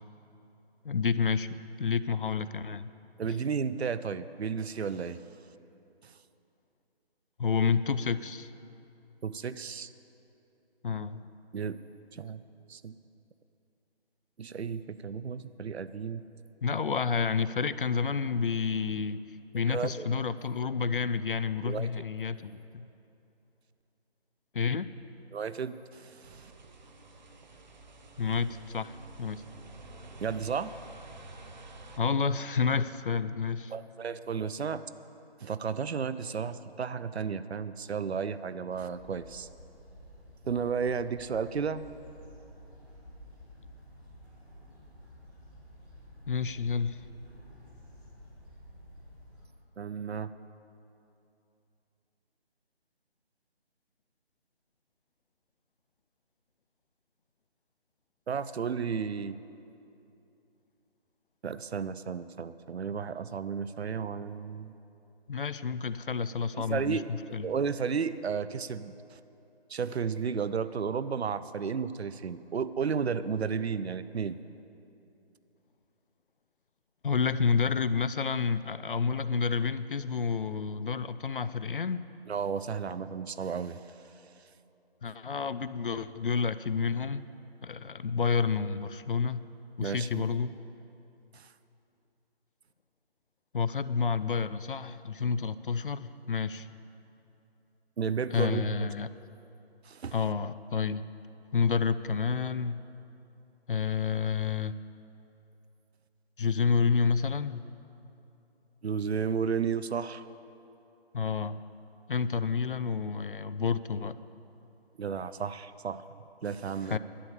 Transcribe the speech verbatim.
اديك ماشي، ليك محاولة كمان. طب اديني هنتايه، طيب بيلبس ايه ولا ايه؟ هو من توب ستة. توب ستة؟ اه مش عارف، مفيش اي فكره. ممكن مثلا فريق قديم؟ لا هو يعني فريق كان زمان بي... بينافس في دوري ابطال اوروبا جامد، يعني بيروح يونايتد. نهائيات وبتاع. ايه؟ يونايتد. يونايتد صح، يونايتد. بجد صح؟ اه والله يونايتد فعلا، ماشي. زي الفل، بس انا متوقعتهاش يونايتد الصراحه، فكرتها حاجه تانية فاهم، بس يلا اي حاجه بقى كويس. استنى بقى ايه، هديك سؤال كده. ماشي يلا. استنى. تعرف تقول لي؟ لا استنى استنى استنى استنى اجيب واحد اصعب منه شويه و... ماشي، ممكن تخلي أسئلة صعبة، مفيش فريق، مشكلة. قول لي فريق آه، كسب تشامبيونز ليج او دوري ابطال اوروبا مع فريقين مختلفين. قول قول لي مدر- مدربين يعني اثنين. أقول لك مدرب مثلا، أو أقول لك مدربين كسبوا دوري الأبطال مع فريقين. لا هو سهل عامه، مش صعب قوي. اه بيب جوارديولا اكيد منهم. آه، بايرن وبرشلونة وسيتي ماشي. برضو. هو خد مع البايرن صح ألفين وتلتاشر، ماشي. بيب جوارديولا. اه, آه طيب، مدرب كمان. آه جوزيه مورينيو مثلا. جوزيه مورينيو صح. اه انتر ميلان وبورتو بقى. جدع، صح صح. لا يا عم.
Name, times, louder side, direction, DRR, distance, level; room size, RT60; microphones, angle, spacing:
voice 1, 0.8-2.9 7.4-8.5 10.8-11.2 16.6-19.2 19.5-22.8 24.5-24.9 28.2-29.4 32.0-33.7 46.3-47.0 65.3-67.4 77.0-82.0 85.0-87.2 87.6-89.4 89.8-90.6 93.5-96.7 98.3-99.1 100.1-101.1 101.5-102.8 103.7-104.7 106.4-107.6 111.1-111.6 112.1-114.1 116.9-117.0, left 5 dB, 55° left, 14 dB, 0.4 m, -29 dB
voice 2, 3.2-5.2 6.0-6.1 9.2-9.9 11.5-11.8 12.1-12.4 12.7-13.0 14.4-16.2 19.7-20.1 21.6-21.9 25.3-26.5 30.2-30.7 33.7-34.8 35.4-39.5 40.4-41.8 49.8-50.3 58.3-59.4 61.4-64.7 66.5-67.0 67.4-69.2 69.7-74.4 82.3-83.8 89.8-90.2 91.3-91.5 98.0-98.9 99.8-100.2 108.8-110.2 115.0-116.0 116.4-117.0, right 6 dB, 80° right, 14 dB, 0.6 m, -33 dB
sound 1, 26.2-32.0, right 2 dB, 45° right, 0.9 m, -49 dB
sound 2, 38.7-49.5, equal, 5° right, 1.4 m, -52 dB
11.0 x 7.0 x 9.6 m, 2.8 s
figure-of-eight pair, 160°, 32 cm